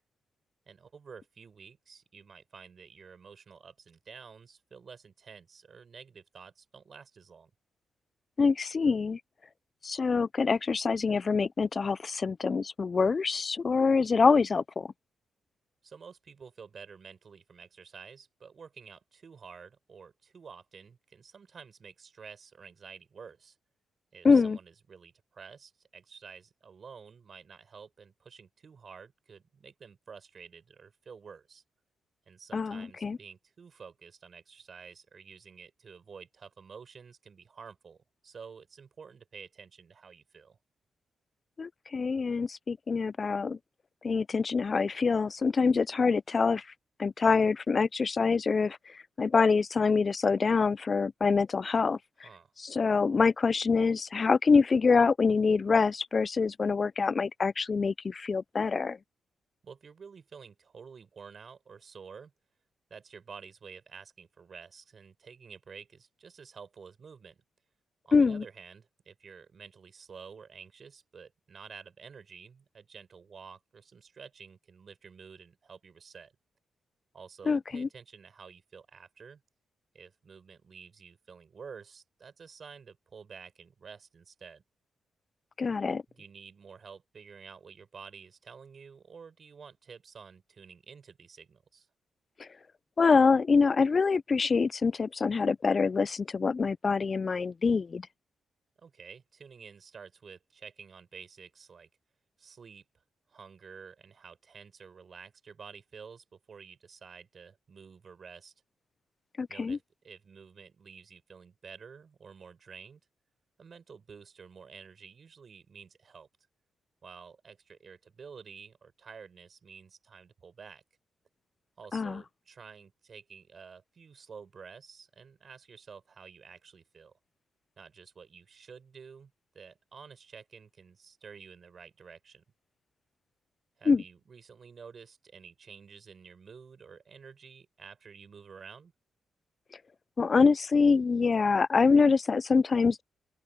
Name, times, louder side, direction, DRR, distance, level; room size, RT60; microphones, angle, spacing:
voice 1, 0.7-7.5 15.8-23.6 24.1-31.6 32.3-40.6 52.2-52.5 59.6-62.3 62.9-67.4 68.0-76.3 77.1-79.4 79.9-84.6 86.1-91.9 98.8-101.9 102.4-102.8 103.3-108.5 109.5-113.0 113.6-116.3 117.0-120.8 121.8-127.1 127.8-132.4 133.8-138.9, right 6 dB, 55° right, 6.1 m, -50 dB
voice 2, 8.4-9.2 9.8-14.9 24.2-24.6 32.5-33.2 41.6-43.6 44.0-46.7 47.0-52.3 52.6-59.0 68.1-68.4 77.5-77.9 85.6-86.0 92.4-92.5 93.0-98.1 109.4-109.8 121.9-122.2 133.9-134.0 140.2-143.0, left 4 dB, 45° left, 0.3 m, -25 dB
open air
supercardioid pair, 60°, 0 cm